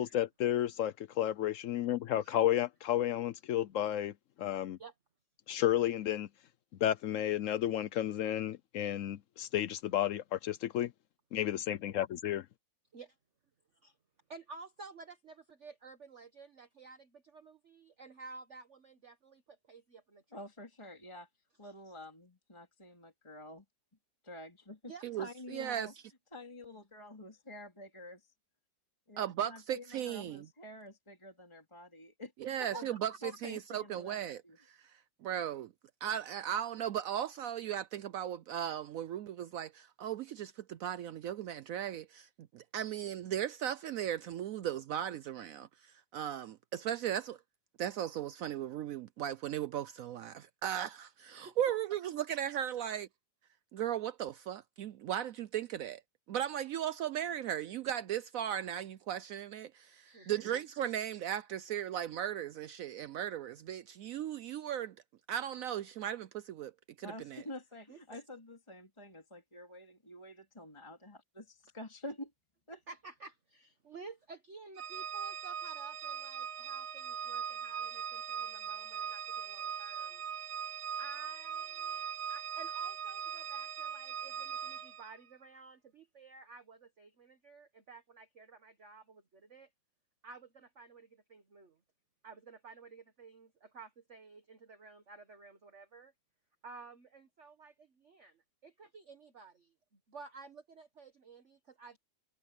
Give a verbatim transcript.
that there's like a collaboration. Remember how Kawe Kaweyaman's killed by um, yep. Shirley, and then Baphomet, another one, comes in and stages the body artistically? Maybe the same thing happens here. Yeah. And also, let us never forget Urban Legend, that chaotic bitch of a movie, and how that woman definitely put Pacey up in the tree. Oh, for sure, yeah. Little um, Noxema girl dragged. Yeah, she was, tiny, yes. little, tiny little girl whose hair bigger. Yeah, a buck fifteen. Whose hair is bigger than her body. Yeah, she was a buck fifteen, soaking wet. Bro, I I don't know, but also you gotta think about what um when Ruby was like, oh, we could just put the body on the yoga mat and drag it. I mean, there's stuff in there to move those bodies around. Um, especially that's what that's also what's funny with Ruby White when they were both still alive. Uh, where Ruby was looking at her like, girl, what the fuck? You why did you think of that? But I'm like, you also married her. You got this far and now you questioning it. The drinks were named after serial like murders and shit and murderers, bitch. You you were I don't know. She might have been pussy whipped. It could have been that. Say, I said the same thing. It's like you're waiting. You waited till now to have this discussion. Liz, again, the people are so caught up in like how things work and how they make them feel in the moment and not thinking long term. I, I and also to go back to like if women can move these bodies around. To be fair, I was a stage manager. In fact, when I cared about my job and was good at it, I was going to find a way to get the things moved. I was going to find a way to get the things across the stage, into the rooms, out of the rooms, whatever. Um, and so, like, again, it could be anybody. But I'm looking at Paige and Andy because I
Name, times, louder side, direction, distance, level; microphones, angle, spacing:
voice 1, 0.0-4.8 5.5-6.3 6.8-10.9 11.3-12.4, left 12 dB, 90° left, 0.6 m, -32 dB
voice 2, 14.3-20.4 21.6-21.7 24.8-25.1 32.6-32.8 33.1-33.2 51.4-51.6 60.1-60.5 67.9-68.2 72.9-80.2 81.0-89.7 90.2-91.8 92.2-96.1 96.6-99.7 100.1-102.0, right 4 dB, 40° right, 1.6 m, -53 dB
voice 3, 20.3-21.3 21.6-23.6 24.2-25.9 26.3-28.2 29.1-32.3 32.7-32.9 33.2-34.2 34.4-34.6 67.0-72.3 72.7-72.8, left 1 dB, 15° left, 3.4 m, -48 dB
voice 4, 25.0-25.9 29.2-30.5 32.4-34.9 35.2-35.7 36.0-42.3 42.5-47.4 47.8-53.1 53.7-56.0 56.3-64.9 65.3-66.7 67.0-67.4, right 10 dB, 85° right, 0.7 m, -37 dB
Organ, 74.8-85.2, right 8 dB, 55° right, 1.7 m, -40 dB
omnidirectional pair, 2.1 m